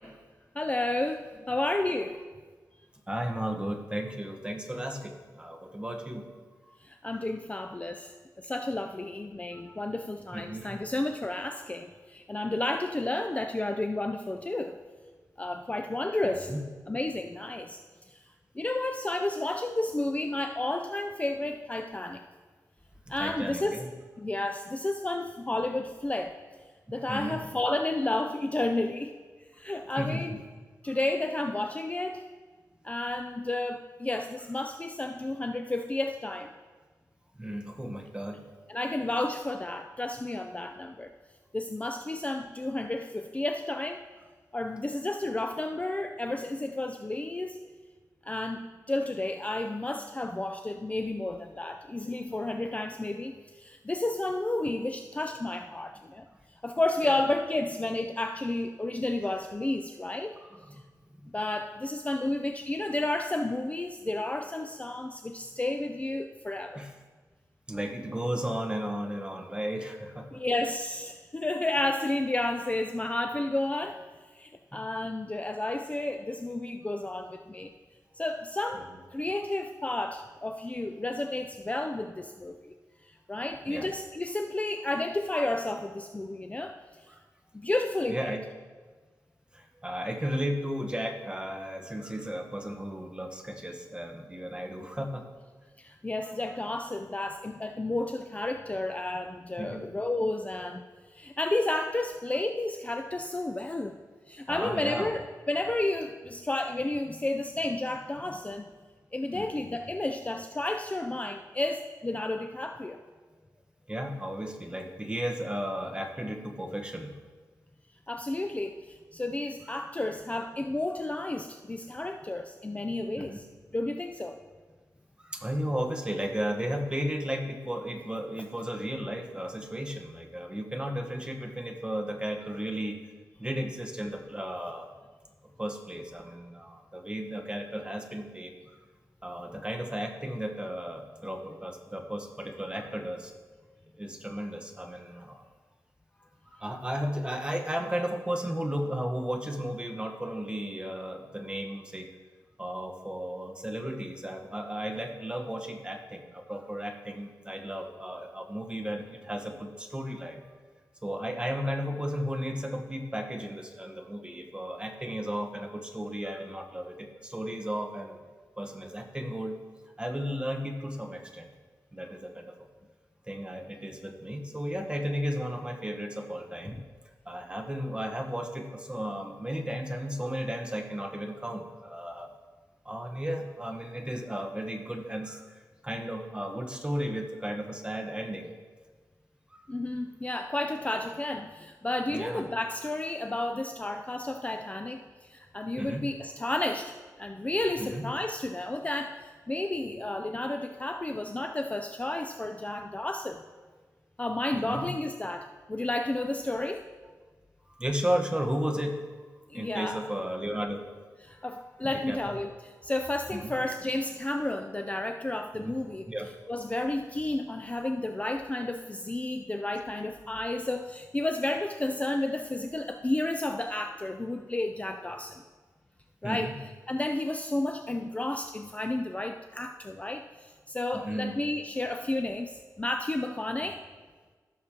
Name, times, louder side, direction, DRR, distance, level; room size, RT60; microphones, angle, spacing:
voice 1, 0.5-2.2 6.8-14.8 15.4-16.5 16.9-17.8 18.1-18.2 18.6-22.2 23.1-23.9 24.2-26.4 26.9-29.1 29.6-30.4 30.8-32.2 32.8-36.5 38.7-41.1 41.5-44.0 44.5-47.6 48.2-56.3 56.6-60.3 61.3-66.9 70.3-74.0 74.3-77.7 78.1-82.7 83.1-86.8 87.5-88.4 95.8-100.8 101.1-103.9 104.3-108.7 109.1-113.0 118.1-123.5 123.7-124.4 189.7-203.4 204.2-206.8 209.5-210.0 211.2-216.1 216.5-225.4 226.2-226.5 226.9-233.8, left 2 dB, 20° left, 5 dB, 0.4 m, -32 dB
voice 2, 3.1-6.3 6.7-6.8 10.3-10.8 16.2-16.6 23.1-23.9 26.9-27.4 30.0-30.4 37.3-38.4 57.0-57.2 60.4-60.7 61.2-61.3 66.7-66.9 67.7-70.4 74.7-74.8 78.7-78.8 83.7-83.9 88.1-88.4 89.5-95.2 99.6-99.8 104.5-105.1 109.3-109.5 113.9-117.2 123.2-123.4 125.2-133.0 133.4-134.9 135.6-138.5 139.2-143.3 143.9-145.4 146.6-152.1 152.6-160.4 161.0-168.2 168.6-169.6 170.0-171.4 171.9-172.5 173.3-176.8 177.3-182.3 182.8-188.5 192.1-192.5 195.8-196.1 197.8-198.0 204.5-204.9 207.7-209.0 209.5-210.8 211.9-212.4 213.3-213.5 215.5-215.7 216.1-216.3 226.2-226.6 230.9-231.4, equal, 15° right, 3 dB, 1.2 m, -34 dB
15.5 x 6.5 x 2.9 m, 1.4 s
wide cardioid pair, 80°, 7 cm